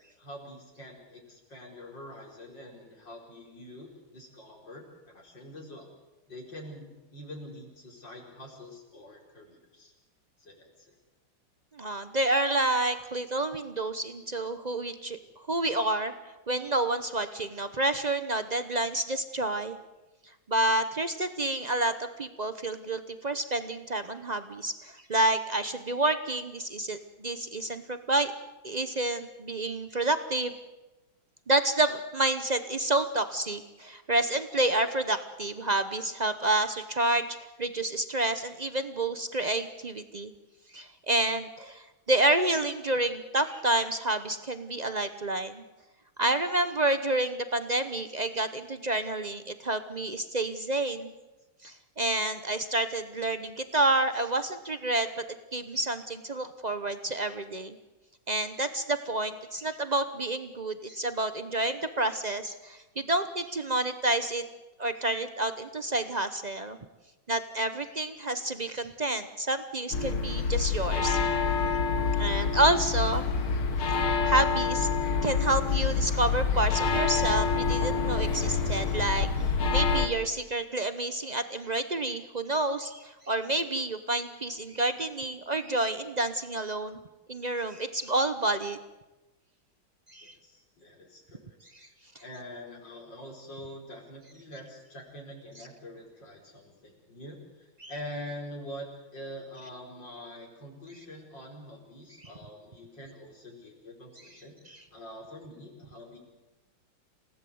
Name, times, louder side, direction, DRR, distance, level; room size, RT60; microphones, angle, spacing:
voice 1, 0.2-5.9 6.3-9.9 10.4-11.0 72.3-72.6 90.2-91.6 91.9-106.2, left 1 dB, 55° left, 0 dB, 5.6 m, -45 dB
voice 2, 11.8-15.2 15.5-16.1 16.5-19.8 20.5-28.3 28.6-30.5 31.5-37.3 37.6-40.3 40.7-45.6 46.2-51.1 51.6-55.1 55.5-57.8 58.3-64.4 64.8-66.8 67.3-71.2 72.2-73.2 74.2-74.9 75.2-79.3 79.7-87.0 87.3-88.8 90.1-90.3 97.8-97.9 102.2-102.3 104.7-104.8, right 2 dB, 55° right, 10 dB, 0.4 m, -29 dB
sound 1, 69.9-80.1, left 5 dB, 80° left, 2.6 m, -27 dB
28.0 x 17.5 x 8.0 m, 1.1 s
omnidirectional pair, 2.3 m